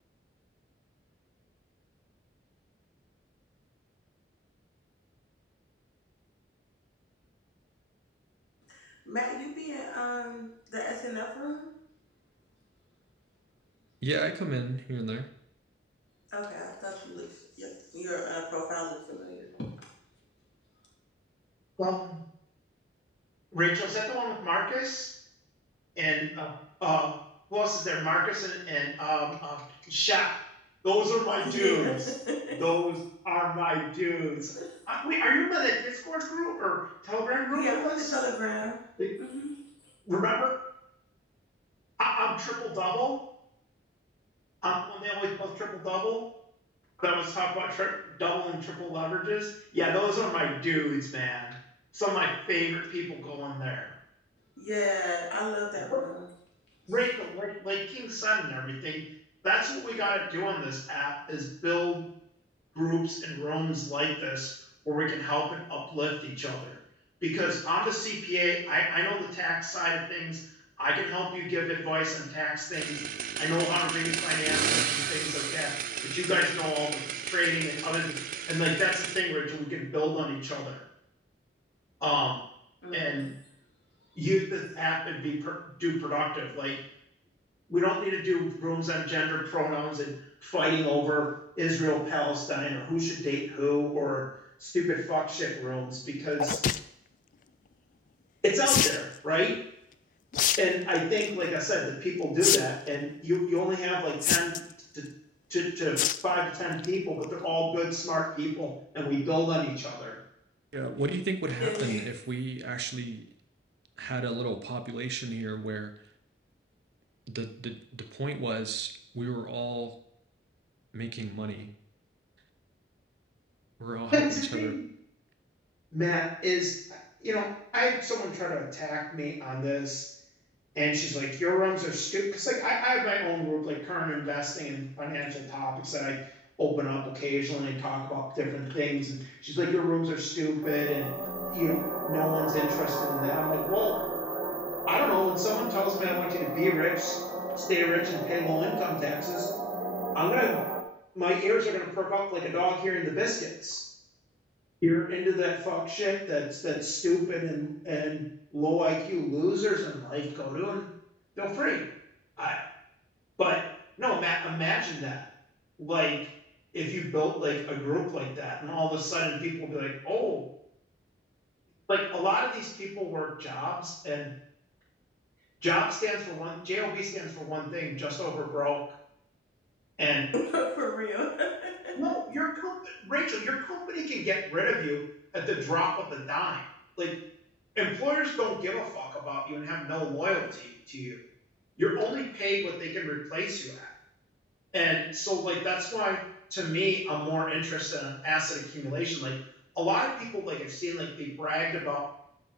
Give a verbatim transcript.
Matt, you be in um the S N F room? Yeah, I come in here and there. Okay, I thought you looked your your uh, profile looked familiar. Well, Rachel, is that the one with Marcus? And uh, uh, who else is there? Marcus and, and um, uh, Shaq. Those are my dudes. Those are my dudes. Uh, wait, are you in that Discord group or Telegram group? Yeah, I'm in the Telegram. Remember? I, I'm triple double. I'm when they always post triple double. But I was talking about tri double and triple leverages. Yeah, those are my dudes, man. Some of my favorite people going there. Yeah, I love that one. Right, like, like King said and everything. That's what we got to do on this app is build groups and rooms like this where we can help and uplift each other. Because I'm the C P A, I, I know the tax side of things. I can help you give advice on tax things. I know how to read finances and things like that. But you guys know all the trading and other things. And like that's the thing, Rachel, we can build on each other. Um, mm-hmm. And use this app and be per, do productive. Like, we don't need to do rooms on gender pronouns and fighting over Israel, Palestine, or who should date who, or stupid fuck shit rooms, because it's out there, right? And I think, like I said, that people do that, and you, you only have like ten to, to, to five to ten people, but they're all good, smart people, and we build on each other. Yeah, what do you think would happen if we actually had a little population here where the, the the point was we were all making money. We're all helping each other. Matt, is, you know, I had someone try to attack me on this, and she's like, your rooms are stupid. Because, like, I, I have my own group, like current investing and financial topics that I open up occasionally and talk about different things. And she's like, your rooms are stupid, and, you know, no one's interested in that. I'm like, well, I don't know, when someone tells me I want you to be rich, stay rich, and pay low income taxes, I'm gonna, my ears are gonna perk up like a dog hearing the biscuits. You're into that fuck shit that's that's stupid and, and low I Q losers in life, go to them, feel free. I, but no, Matt, imagine that. Like, if you built like a group like that, and all of a sudden people will be like, oh, like a lot of these people work jobs, and job stands for one, J O B stands for one thing, just over broke. And for real. No, your company, Rachel, your company can get rid of you at the drop of a dime. Like, employers don't give a fuck about you and have no loyalty to you. You're only paid what they can replace you at. And so, like, that's why, to me, I'm more interested in asset accumulation. Like, a lot of people, like, I've seen, like, they bragged about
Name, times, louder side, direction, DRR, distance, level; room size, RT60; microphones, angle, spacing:
voice 1, 8.7-11.7 16.3-19.6 31.4-32.6 34.5-34.7 37.5-38.9 39.2-39.5 54.6-56.3 82.8-83.3 111.6-112.0 180.3-182.0, left 1 dB, 90° left, -2 dB, 3.1 m, -33 dB
voice 2, 14.0-15.3 110.7-113.3 114.0-115.9 117.3-119.9 120.9-121.7 123.8-124.2 124.5-124.7, right 3 dB, 70° right, 8 dB, 0.8 m, -33 dB
voice 3, 21.8-22.2 23.5-25.1 26.0-26.5 26.8-27.1 27.5-29.6 29.9-30.3 30.8-32.1 32.6-33.0 33.2-34.5 34.9-38.1 39.0-39.1 40.1-40.5 42.0-43.2 44.6-46.3 47.0-47.9 48.2-51.5 51.9-53.9 55.9-56.0 56.9-59.0 59.4-62.0 62.7-64.5 64.8-66.8 67.2-70.4 70.8-73.0 73.4-78.2 78.5-80.8 82.0-82.3 82.9-83.3 84.2-86.8 87.7-90.1 90.4-91.3 91.6-94.2 94.6-96.6 98.4-99.5 100.6-104.6 104.9-105.0 105.5-108.7 108.9-110.2 124.1-124.8 125.9-126.7 127.2-130.0 130.7-136.1 136.6-141.1 141.5-143.9 144.9-147.1 147.6-149.5 150.1-150.6 151.1-153.8 154.8-158.2 158.5-160.9 161.4-161.8 162.4-162.6 163.4-163.6 164.0-165.2 165.8-166.2 166.7-170.4 171.9-174.3 175.6-178.8 180.0-180.2 182.0-185.0 185.3-186.6 187.0-187.1 187.7-191.2 191.8-193.9 194.7-196.2 196.5-199.3 199.7-202.0, left 1 dB, 20° left, -13 dB, 4.5 m, -30 dB
sound 1, 72.7-79.2, right 9 dB, 50° right, 0.4 m, -33 dB
sound 2, 96.4-96.8 98.7-99.0 100.3-100.6 101.0-101.3 102.4-102.6 102.9-103.0 104.2-104.7 106.0-106.2 106.6-106.9 107.2-107.3 107.5-107.6, left 10 dB, 45° left, 0.3 m, -25 dB
sound 3, 140.6-150.8, right 2 dB, 15° right, 1.1 m, -33 dB
13.0 x 5.2 x 4.1 m, 0.69 s
head